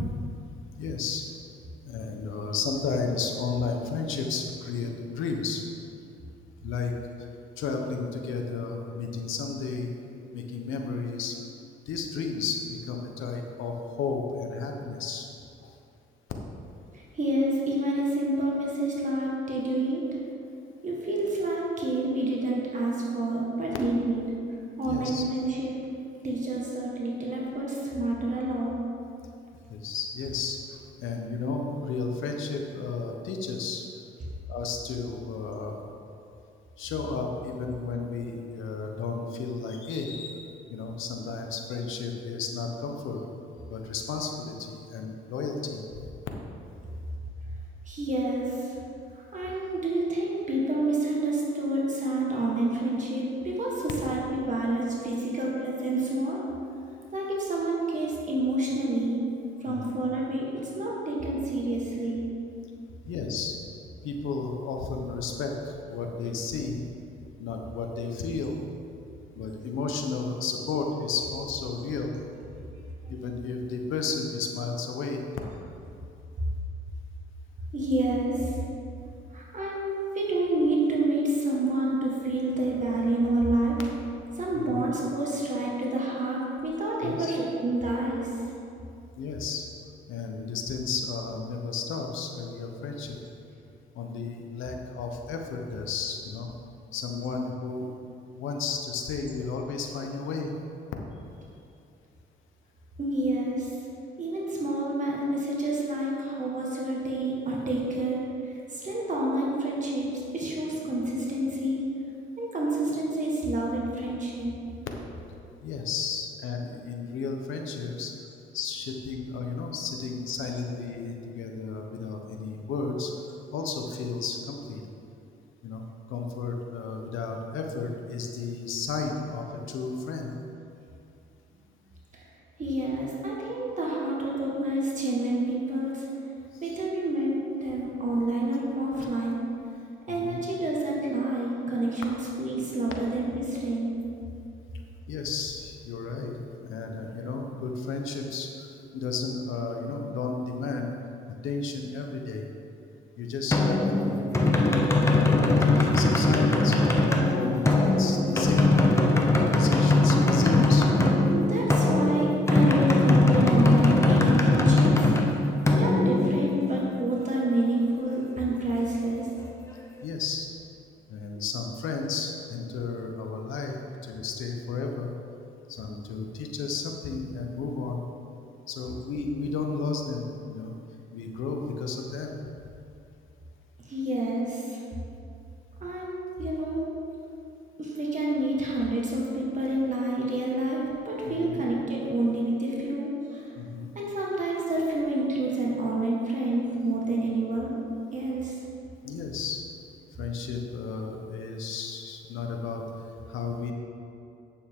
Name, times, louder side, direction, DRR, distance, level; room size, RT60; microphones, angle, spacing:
voice 1, 0.8-1.3 1.8-5.6 6.6-7.0 7.6-9.9 10.3-11.4 11.9-15.3 15.6-15.7 24.9-25.2 29.7-33.9 34.5-35.8 36.8-43.2 43.7-45.8 59.7-59.9 63.0-63.6 64.0-66.8 67.4-68.6 69.4-72.1 73.1-75.2 84.5-84.9 87.0-87.3 89.2-89.6 90.1-93.2 93.9-96.5 96.9-97.9 98.3-100.5 115.6-118.1 118.5-123.1 123.5-124.8 125.6-130.3 136.5-136.8 140.1-140.4 145.1-151.0 151.4-152.4 153.2-154.5 155.1-158.8 159.2-160.9 165.6-165.9 170.0-170.5 171.1-175.1 175.7-178.0 178.7-180.7 181.1-182.4 191.3-191.6 193.6-193.9 199.0-199.6 200.2-202.8 203.3-203.7, left 4 dB, 85° left, 3 dB, 1.0 m, -33 dB
voice 2, 16.9-20.0 20.8-24.2 24.8-25.7 26.2-28.7 47.8-48.8 49.1-56.4 57.1-59.2 59.6-62.2 77.7-78.5 79.3-83.8 84.3-88.4 103.0-103.7 104.2-111.8 112.4-114.6 132.1-132.2 132.6-136.0 136.6-137.3 137.6-139.4 140.1-143.9 160.3-165.1 165.7-169.3 183.8-184.8 185.8-187.0 187.8-193.5 193.9-197.8 198.1-198.5, right 1 dB, 40° right, -3 dB, 1.7 m, -28 dB
sound 1, 153.5-167.1, left 2 dB, 15° left, 0.8 m, -21 dB
8.6 x 7.0 x 3.7 m, 2.6 s
cardioid pair, 90°, 20 cm